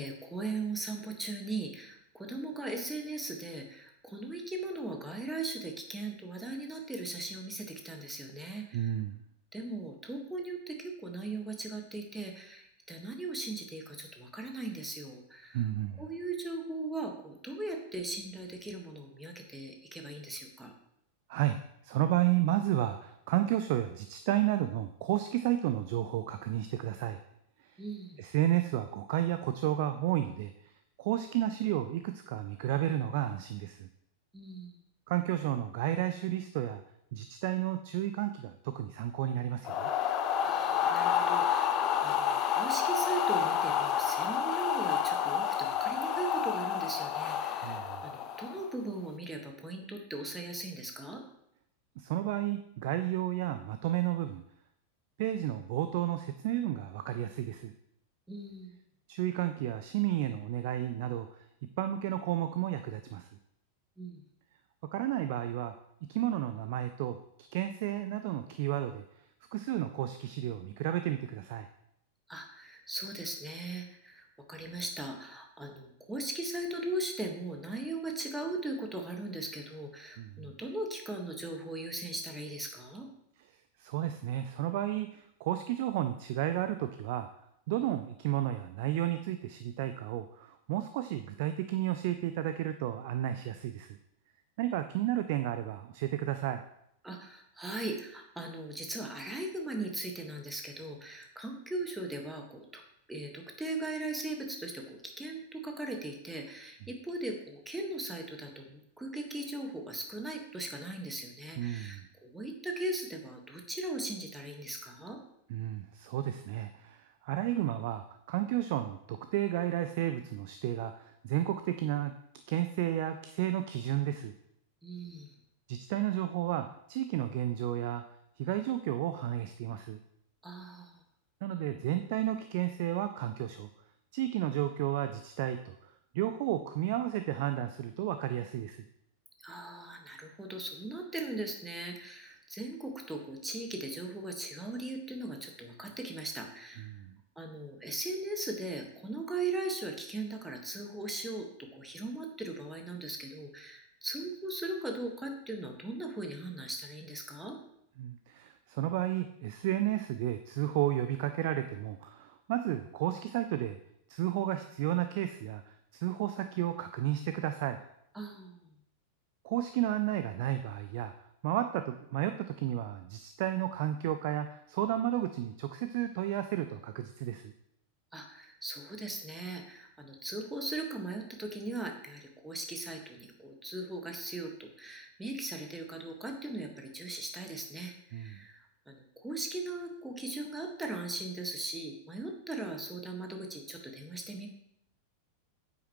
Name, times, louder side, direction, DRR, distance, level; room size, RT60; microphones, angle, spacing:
voice 1, 0.0-8.9 9.5-15.7 16.0-20.7 27.8-28.2 34.3-34.7 40.4-51.2 58.3-58.7 64.0-64.2 72.3-83.1 97.0-102.8 103.1-115.2 124.8-125.3 130.4-131.0 139.4-147.0 147.4-157.6 168.1-168.8 178.1-194.5, right 2 dB, 5° right, 2 dB, 1.7 m, -39 dB
voice 2, 8.7-9.2 15.5-16.1 21.3-27.2 28.2-30.5 31.0-33.9 35.1-36.8 37.1-39.9 47.6-48.0 52.0-54.4 55.2-57.7 59.1-61.4 61.8-63.3 64.9-65.7 66.1-69.0 69.5-71.7 80.2-80.6 83.8-87.3 87.7-94.0 94.6-96.6 111.6-112.0 115.5-122.1 122.5-124.3 125.7-128.0 128.4-130.0 131.4-133.7 134.1-135.8 136.1-138.8 146.9-147.2 158.0-163.8 164.1-167.8 169.4-171.1 171.4-177.5 188.1-188.4, right 13 dB, 50° right, 10 dB, 0.5 m, -32 dB
sound 1, 39.6-48.7, left 9 dB, 35° left, 0.7 m, -29 dB
9.7 x 7.9 x 3.2 m, 0.75 s
figure-of-eight pair, 90°, 0 cm